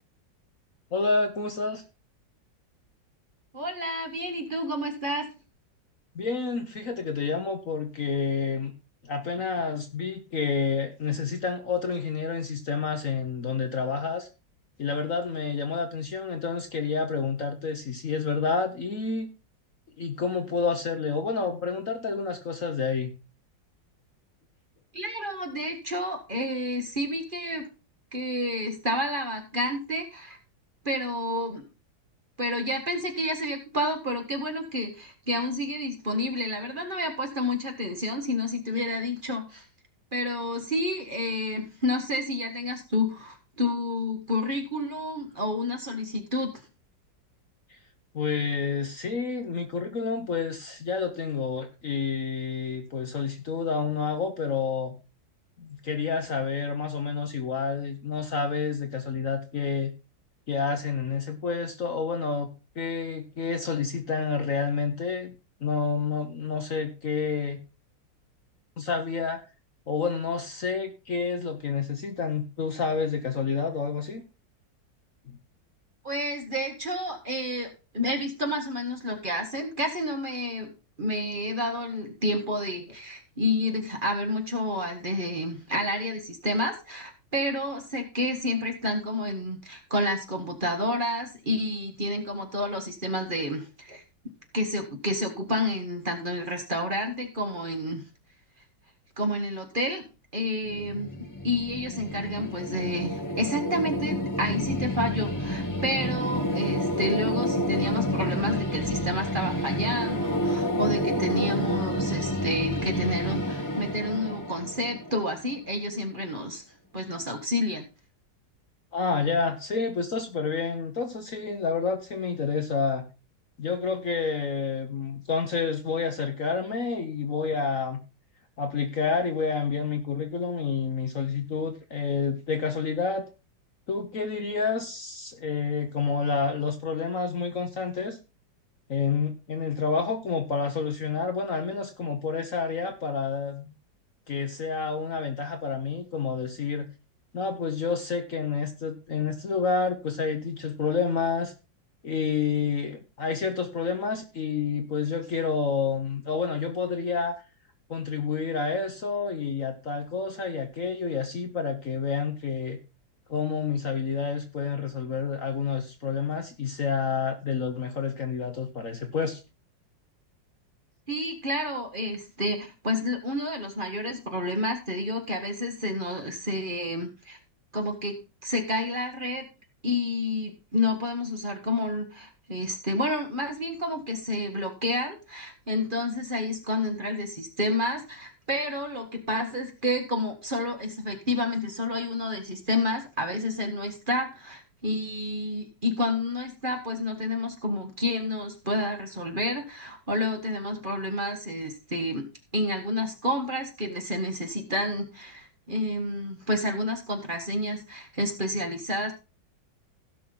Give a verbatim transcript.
Hola, ¿cómo estás? Hola, bien, ¿y tú cómo estás? Bien, fíjate que te llamo porque apenas vi que necesitan otro ingeniero en sistemas en donde trabajas y la verdad me llamó la atención, entonces quería preguntarte si sí es verdad y, y cómo puedo hacerle, o bueno, preguntarte algunas cosas de ahí. Claro, de hecho, eh, sí vi que, que estaba la vacante, pero, pero ya pensé que ya se había ocupado, pero qué bueno que, que aún sigue disponible. La verdad no había puesto mucha atención, sino si te hubiera dicho, pero sí, eh, no sé si ya tengas tu, tu currículum o una solicitud. Pues sí, mi currículum pues ya lo tengo y pues solicitud aún no hago, pero quería saber más o menos igual, no sabes de casualidad qué, qué hacen en ese puesto o bueno, qué, qué solicitan realmente, no, no, no sé qué, no sabía o bueno, no sé qué es lo que necesitan, ¿tú sabes de casualidad o algo así? Pues de hecho, eh, he visto más o menos lo que hacen. Casi no me, me he dado el tiempo de ir a ver mucho al, de, al área de sistemas, pero sé que siempre están como en, con las computadoras y tienen como todos los sistemas de, que se, que se ocupan en tanto en el restaurante como en, como en el hotel. Eh, y ellos se encargan pues de exactamente ahí sí te fallo, pero este luego si teníamos problemas de que el sistema estaba fallando o de que teníamos este que tener un, meter un nuevo concepto o así, ellos siempre nos pues nos auxilian. Ah, ya, sí, pues está súper bien. Entonces sí, la verdad sí me interesa. Yo creo que mm, entonces voy a acercarme y voy a aplicar y voy a enviar mi currículum y mi solicitud. Eh, de casualidad, ¿tú qué dirías eh, como la, los problemas muy constantes en, en el trabajo como para solucionar, bueno, al menos como por esa área, para que sea una ventaja para mí, como decir... No, pues yo sé que en este, en este lugar pues hay dichos problemas y hay ciertos problemas y pues yo quiero, o bueno, yo podría contribuir a eso y a tal cosa y aquello y así para que vean que cómo mis habilidades pueden resolver algunos de esos problemas y sea de los mejores candidatos para ese puesto. Sí, claro, este, pues l- uno de los mayores problemas, te digo que a veces se nos, se, como que se cae la red y no podemos usar como, este, bueno, más bien como que se bloquean, entonces ahí es cuando entra el de sistemas, pero lo que pasa es que como solo es efectivamente solo hay uno de sistemas, a veces él no está. Y, y cuando no está, pues no tenemos como quien nos pueda resolver o luego tenemos problemas este, en algunas compras que se necesitan em, pues algunas contraseñas especializadas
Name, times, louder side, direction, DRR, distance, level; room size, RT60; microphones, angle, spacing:
voice 1, 0.9-1.8 6.1-8.7 9.0-14.3 14.8-19.3 20.0-23.1 47.7-47.8 48.1-55.0 55.6-59.9 60.5-62.5 62.8-65.3 65.6-67.6 68.8-69.4 69.9-74.2 75.3-75.4 118.9-123.1 123.6-128.0 128.6-133.2 133.9-138.2 138.9-143.7 144.3-146.9 147.3-151.5 152.0-157.4 157.9-162.8 163.3-169.4, left 5 dB, 50° left, 6 dB, 1.3 m, -29 dB
voice 2, 3.5-5.3 24.9-27.7 28.1-30.4 30.8-31.7 32.4-39.6 40.1-46.6 76.0-94.0 94.5-98.1 99.2-100.1 100.3-101.1 101.4-116.6 116.9-117.9 171.1-177.4 177.7-178.2 178.4-179.4 179.8-209.1, left 1 dB, 25° right, 4 dB, 1.8 m, -30 dB
sound 1, 100.6-115.7, equal, 10° left, 1.2 m, -29 dB
16.5 x 6.0 x 3.9 m, 0.30 s
omnidirectional pair, 2.0 m